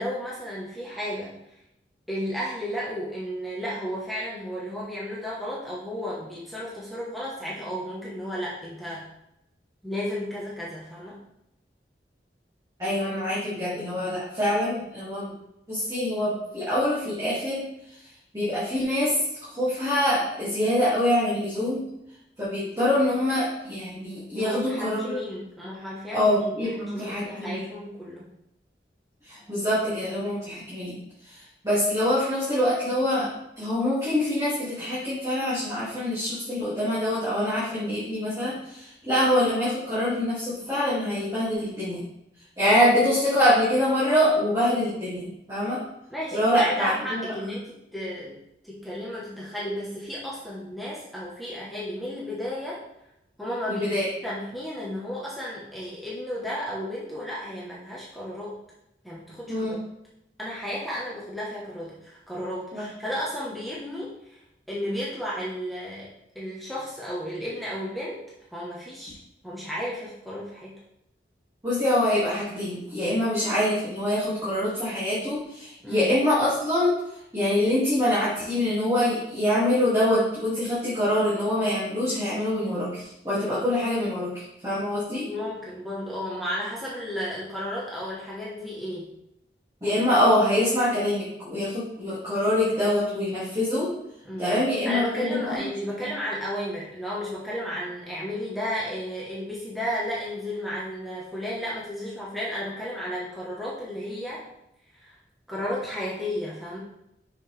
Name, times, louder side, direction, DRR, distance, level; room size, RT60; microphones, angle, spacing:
voice 1, 0.0-1.4 2.1-9.0 9.8-11.2 24.3-26.3 26.7-28.3 46.1-52.8 53.4-53.8 54.2-58.6 59.0-59.8 60.4-64.4 64.7-66.1 66.3-68.2 68.5-69.2 69.4-70.8 75.8-76.1 85.3-89.1 94.2-94.5 94.8-104.5 105.0-105.1 105.5-106.8, equal, ahead, -7 dB, 1.2 m, -33 dB
voice 2, 12.8-15.3 15.7-17.6 18.3-21.8 22.4-25.2 26.1-27.6 29.2-31.0 31.2-42.0 42.6-45.8 46.3-47.2 53.7-54.1 59.5-59.8 62.7-62.9 71.6-76.9 77.3-85.3 89.8-93.9 94.4-95.7, left 1 dB, 20° right, -12 dB, 2.5 m, -25 dB
6.5 x 5.7 x 3.4 m, 0.82 s
head